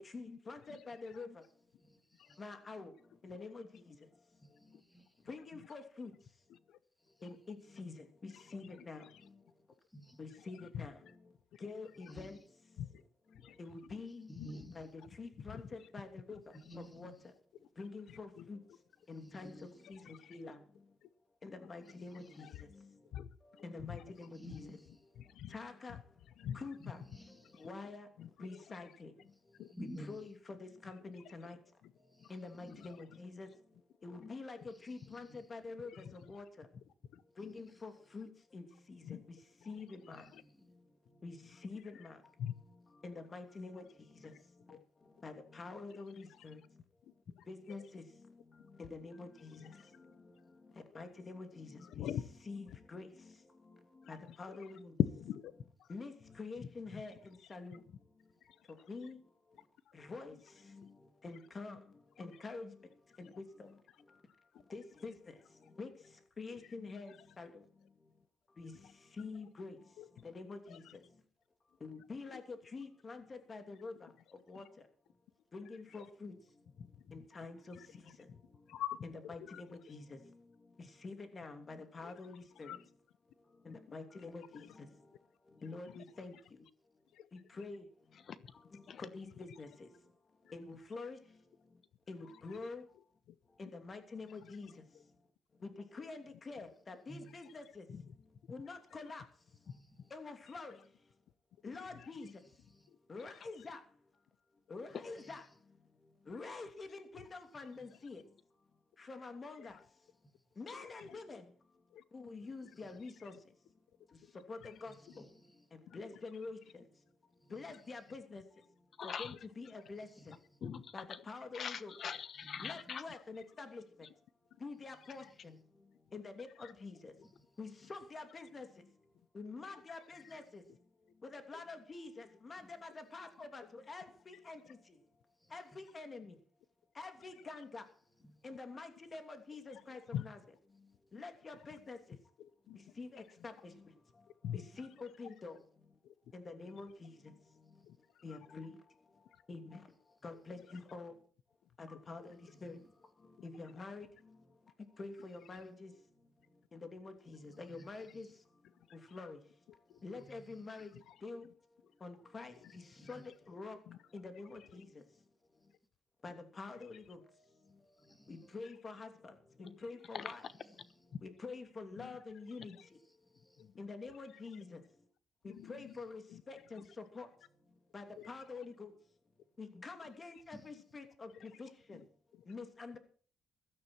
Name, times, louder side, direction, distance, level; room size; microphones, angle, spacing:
voice 1, 0.1-1.3 2.4-2.9 3.2-3.7 5.3-6.1 7.2-7.9 8.2-9.0 10.2-10.9 11.6-12.4 13.6-14.3 14.7-16.4 16.9-17.1 17.8-18.6 19.1-20.6 21.4-22.4 23.6-24.7 25.5-26.0 26.5-27.0 27.6-28.1 28.4-29.1 30.1-31.6 32.3-33.5 34.0-36.4 37.4-38.3 38.5-38.6 39.1-39.2 39.7-40.2 41.2-41.4 41.6-42.2 43.0-43.8 44.2-44.3 45.2-46.6 47.5-48.0 48.8-49.6 50.9-52.1 52.5-53.1 54.1-54.9 55.9-56.1 56.4-57.8 58.9-59.2 59.9-60.3 60.8-60.9 61.2-61.8 62.2-62.7 63.2-63.4 64.7-65.1 65.8-65.9 66.4-67.5 68.6-68.7 69.2-69.7 70.2-70.8 71.8-73.9 74.5-74.6 75.5-76.3 77.1-77.8 79.3-80.0 81.0-82.7 83.6-84.9 85.6-86.3 87.6-87.8 89.0-89.7 90.5-91.2 92.1-92.8 93.6-94.7 95.6-97.8 98.5-99.2 100.1-100.7 101.6-102.3 103.1-103.8 104.7-105.4 106.3-108.2 109.1-109.7 110.6-111.4 112.1-113.3 114.5-114.9 115.9-116.6 117.5-118.4 119.0-120.1 120.9-121.9 122.6-123.8 124.6-125.5 126.1-127.1 127.6-128.7 129.3-130.6 131.2-134.6 135.5-136.3 137.0-137.8 138.4-140.0 141.1-142.0 143.0-143.7 144.5-145.6 146.3-147.1 148.2-148.7 149.5-149.8 150.2-151.1 151.8-152.8 153.4-154.1 155.0-155.9 156.7-158.3 159.1-159.4 160.0-160.9 161.2-161.5 162.0-162.5 163.1-163.8 164.1-164.8 166.2-167.2 168.3-169.1 169.6-170.4 171.2-172.7 173.8-174.8 175.7-176.2 176.5-176.8 177.1-177.3 177.9-178.9 179.6-182.0 182.5-183.0, left 3 dB, 35° left, 2.9 m, -47 dB
voice 2, 0.7-1.3 2.1-2.4 5.2-5.7 6.5-6.8 7.2-7.3 8.3-9.3 10.3-11.1 11.5-11.6 12.0-12.3 12.8-13.0 13.3-14.0 14.4-14.6 15.5-15.9 16.3-16.8 17.6-17.7 18.1-18.5 19.6-20.4 21.0-21.1 21.6-22.0 22.4-22.6 23.1-24.6 25.1-25.6 25.9-26.9 27.4-28.9 29.2-29.3 29.6-29.7 30.8-31.5 31.8-31.9 32.2-32.3 32.6-33.2 34.6-34.7 35.1-35.2 35.8-36.5 37.0-37.5 38.2-38.3 39.0-39.2 39.6-40.4 41.4-41.5 41.9-42.1 42.4-42.5 43.7-43.8 44.3-44.4 44.7-44.9 45.9-46.5 47.0-47.9 49.5-49.8 51.8-52.3 52.7-52.8 54.0-54.7 55.0-55.9 57.4-57.8 58.4-58.7 59.0-59.1 59.5-59.9 60.3-60.4 60.8-60.9 62.3-62.5 63.9-64.0 64.5-64.6 65.6-65.7 66.6-66.7 67.1-67.3 68.7-68.9 69.3-69.4 70.0-70.2 70.7-71.0 72.0-72.4 74.5-74.7 75.6-76.1 77.7-78.2 78.4-79.0 79.2-79.9 82.0-82.9 83.7-83.8 84.5-84.8 85.8-86.0 86.3-86.4 87.1-87.6 89.4-89.6 90.4-90.5 91.0-91.1 92.2-92.6 92.9-93.4 94.4-94.6 96.0-96.1 97.3-97.5 98.9-99.1 100.5-100.6 101.9-102.3 102.9-103.7 107.1-107.3 107.6-108.0 109.5-109.8 110.7-111.2 111.9-112.0 112.6-112.7 113.2-113.4 114.2-114.3 114.6-114.7 115.1-115.2 115.9-116.2 117.7-117.8 118.1-118.2 119.3-119.4 119.6-119.7 123.7-123.8 124.5-124.6 125.0-125.3 126.5-126.7 129.1-129.3 129.9-130.3 130.6-130.8 131.5-131.6 132.2-132.3 132.9-133.0 134.5-134.7 137.2-137.6 139.7-140.3 141.1-141.6 142.4-142.9 143.4-143.5 144.4-144.6 145.3-145.4 146.0-146.1 146.6-146.8 147.8-148.4 149.2-149.4 150.3-150.7 151.6-151.7 155.0-155.6 157.5-157.6 158.6-159.3 159.9-160.4 160.8-161.2 161.8-161.9 162.6-163.1 163.9-164.0 164.5-164.7 168.6-168.8 169.7-169.8 171.2-171.3 172.0-172.9 174.1-174.6 175.4-175.9 176.3-176.4 176.7-176.8 178.2-178.6 180.0-180.4 181.3-181.6 181.9-182.1 182.3-182.5, left 10 dB, 80° left, 0.8 m, -48 dB
voice 3, 1.8-2.4 4.6-5.1 9.9-10.2 12.1-12.4 14.3-14.7 16.5-17.2 19.2-19.8 22.1-22.5 24.3-24.8 26.8-27.7 29.7-30.2 32.1-32.9 34.7-35.4 37.4-37.7 40.1-40.6 97.1-97.4 99.7-100.0 102.7-102.9 105.2-105.3 112.8-113.0 114.9-115.5 117.4-117.5 120.0-120.3 122.4-122.7 125.2-125.3 135.4-135.5 138.2-138.3 157.6-157.9 158.1-158.3 160.2-160.9 162.9-163.2 168.1-168.6 173.3-173.6 180.5-180.7, equal, 10° left, 2.4 m, -53 dB
voice 4, 56.6-57.0 76.8-76.9 78.3-78.4 88.1-88.5 88.9-89.1 97.9-98.0 99.7-99.8 104.9-105.0 119.0-119.4 120.6-121.2 121.5-123.0 170.1-170.5 171.1-171.2 173.6-173.7, left 7 dB, 55° left, 1.1 m, -44 dB
16.0 x 13.0 x 4.5 m
cardioid pair, 90°, 0 cm